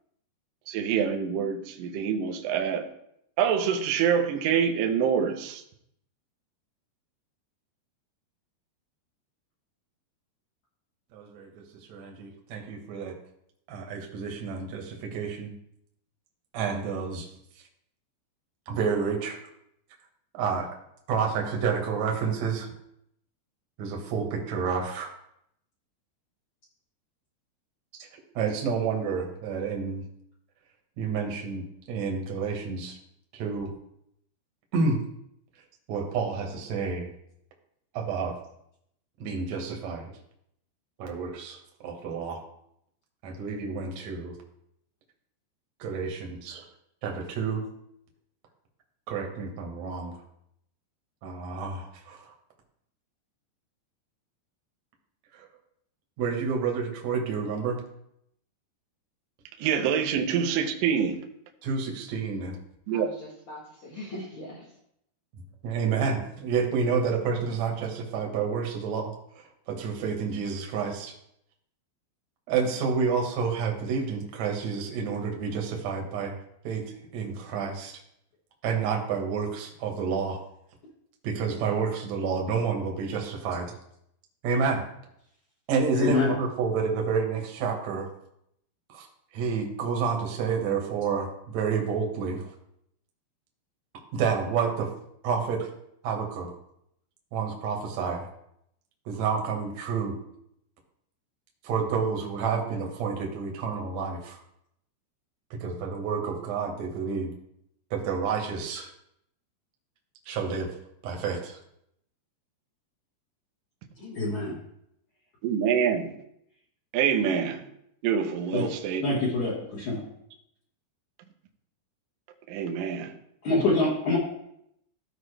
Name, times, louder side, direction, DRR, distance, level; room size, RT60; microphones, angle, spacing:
voice 1, 0.7-2.9 3.4-5.6 59.6-61.2 62.9-63.1 115.4-116.1 116.9-117.7 118.0-119.0 122.5-123.1, right 7 dB, 80° right, 4 dB, 1.9 m, -26 dB
voice 2, 11.1-11.5 11.9-13.1 13.7-15.5 16.5-17.3 18.7-19.4 20.3-20.7 21.1-22.7 23.8-25.1 28.4-30.0 31.0-33.0 33.3-33.7 34.7-35.0 35.9-37.1 37.9-38.3 39.2-40.0 41.0-41.6 41.8-42.4 43.2-44.4 45.8-46.6 47.0-47.6 49.1-50.2 51.2-52.2 56.2-57.8 61.6-62.6 65.6-69.1 69.7-71.1 72.5-76.3 76.6-76.8 77.1-77.9 78.6-80.4 81.2-83.7 84.4-84.8 85.7-88.1 88.9-89.1 89.3-92.5 94.1-94.9 95.2-95.7 96.0-96.5 97.3-98.2 99.1-100.1 101.6-104.4 105.6-107.3 107.9-108.9 110.3-110.7 111.0-111.6, right 5 dB, 60° right, 1 dB, 2.0 m, -29 dB
voice 3, 62.9-64.7 114.0-114.6, left 1 dB, 85° left, -5 dB, 1.2 m, -42 dB
voice 4, 85.9-86.3 114.2-114.5 118.5-118.6 119.0-120.0 123.4-124.2, left 2 dB, 55° left, -6 dB, 2.5 m, -25 dB
15.0 x 5.2 x 3.3 m, 0.74 s
omnidirectional pair, 5.2 m